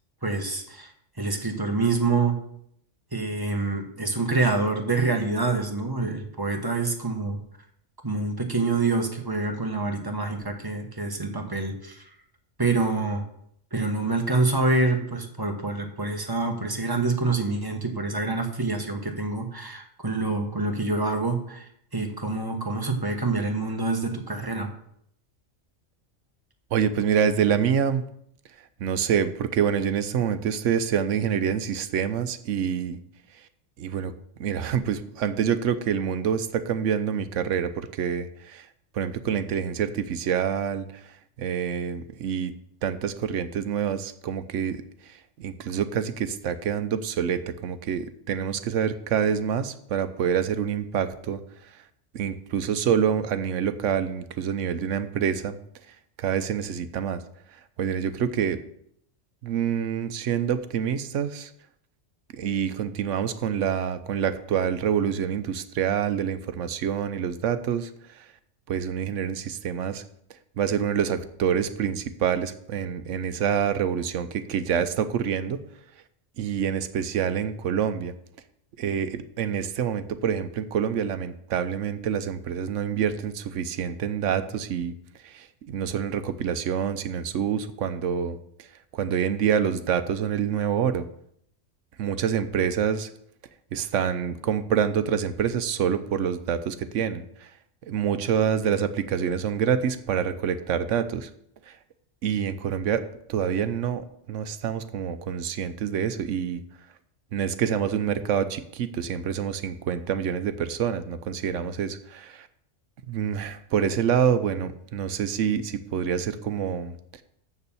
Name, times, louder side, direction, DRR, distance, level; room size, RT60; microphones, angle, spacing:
voice 1, 0.2-0.9 1.2-2.3 3.1-7.4 8.0-12.0 12.6-13.2 13.7-21.6 21.9-24.7, right 3 dB, 20° right, 4 dB, 1.1 m, -26 dB
voice 2, 26.7-28.0 28.8-33.0 33.8-34.1 34.4-38.7 38.9-40.9 41.4-42.5 42.8-44.8 45.4-51.4 52.1-55.6 56.2-57.2 57.8-58.6 59.4-61.5 62.3-67.9 68.2-68.3 68.7-70.0 70.6-75.6 76.4-78.1 78.8-84.9 85.2-88.4 88.9-91.1 92.0-93.1 93.7-97.2 97.9-101.3 102.2-103.0 103.3-104.0 104.3-106.6 107.3-112.5 113.1-117.0, right 8 dB, 80° right, 11 dB, 1.0 m, -26 dB
7.1 x 6.7 x 7.1 m, 0.70 s
omnidirectional pair, 1.3 m